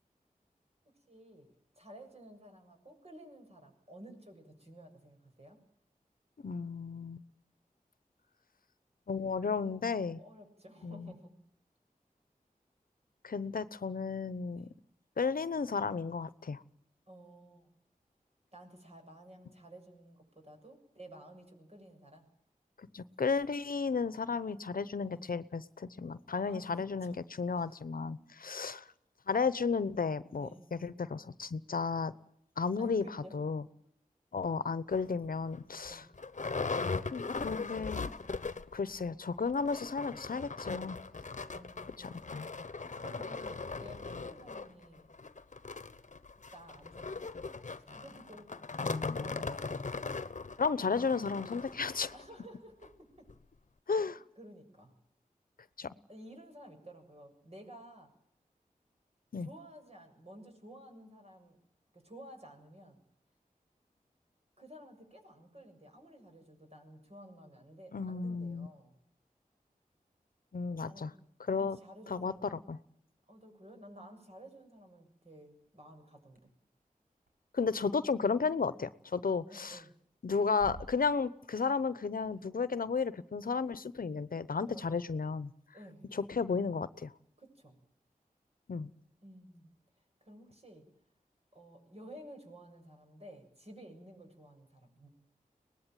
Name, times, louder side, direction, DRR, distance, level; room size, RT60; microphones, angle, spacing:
voice 1, 1.1-1.5 1.7-5.6 10.2-11.3 14.5-14.7 17.1-17.7 18.5-22.3 25.1-25.3 26.4-27.2 27.5-27.8 30.3-30.6 32.8-33.4 34.3-34.9 35.9-36.1 41.5-42.3 42.8-45.1 46.5-47.3 47.9-48.5 49.2-49.8 52.1-53.3 54.4-54.9 56.1-58.1 59.4-61.6 61.9-63.0 64.6-69.0 70.7-71.1 71.5-72.6 73.3-76.5 79.5-79.9 84.7-85.0 85.7-86.1 87.4-87.8 89.2-89.7 90.2-90.8 91.5-95.1, right 1 dB, 45° right, 4 dB, 7.3 m, -53 dB
voice 2, 6.4-7.2 9.1-10.2 10.8-11.1 13.2-14.7 15.2-16.6 22.9-28.8 29.3-32.1 32.6-33.6 34.3-36.0 37.1-38.1 38.7-41.0 42.0-42.5 48.8-49.5 50.6-52.1 53.9-54.2 55.8-55.9 59.3-59.5 67.9-68.7 70.5-71.1 71.5-71.8 72.1-72.8 77.5-79.8 80.2-85.5 86.1-87.1 88.7-88.9, left 5 dB, 80° left, 16 dB, 0.9 m, -33 dB
sound 1, 34.9-35.1 35.5-35.6 35.8-38.8 39.1-39.2 39.4-52.2 52.8-52.9 53.3-53.4, left 4 dB, 55° left, 1.1 m, -39 dB
sound 2, 75.4-75.5 76.3-76.4 77.2-77.3 78.8-79.3 79.5-80.0 80.3-81.6 81.9-82.0 82.2-82.4, right 2 dB, 75° right, 6.6 m, -51 dB
23.5 x 19.5 x 9.2 m, 0.71 s
wide cardioid pair, 70°, 15 cm